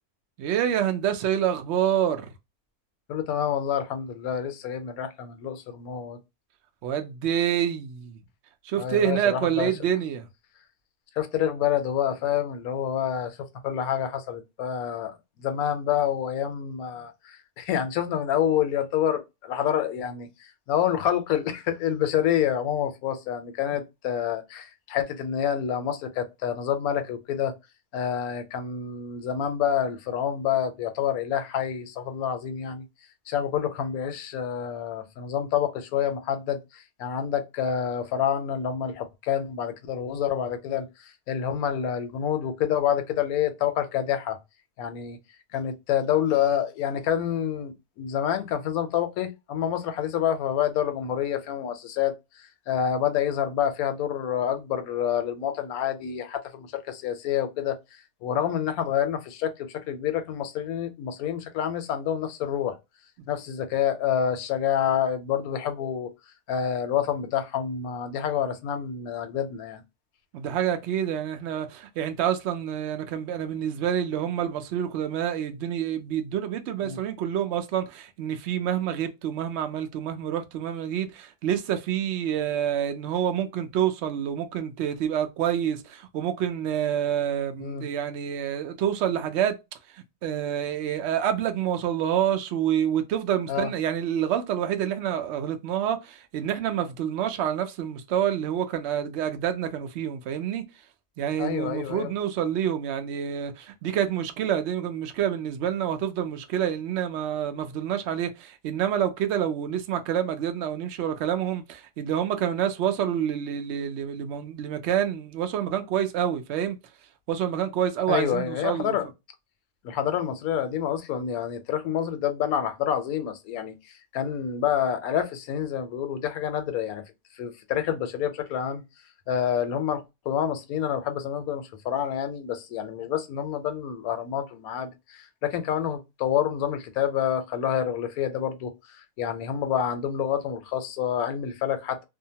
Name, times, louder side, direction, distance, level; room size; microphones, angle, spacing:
voice 1, 0.4-2.3 6.8-8.2 8.7-10.3 70.3-89.6 90.2-100.6 101.2-116.8 117.3-119.0, right 9 dB, 70° right, 0.6 m, -27 dB
voice 2, 3.1-6.2 8.8-9.7 11.2-13.4 13.6-27.5 27.9-32.8 33.3-44.4 44.8-45.2 45.5-62.8 63.3-66.1 66.5-69.8 76.8-77.0 87.6-87.9 93.5-93.7 101.4-102.1 118.1-119.1 119.8-127.0 127.3-128.8 129.3-142.0, left 9 dB, 75° left, 1.0 m, -28 dB
2.7 x 2.1 x 2.7 m
omnidirectional pair, 1.6 m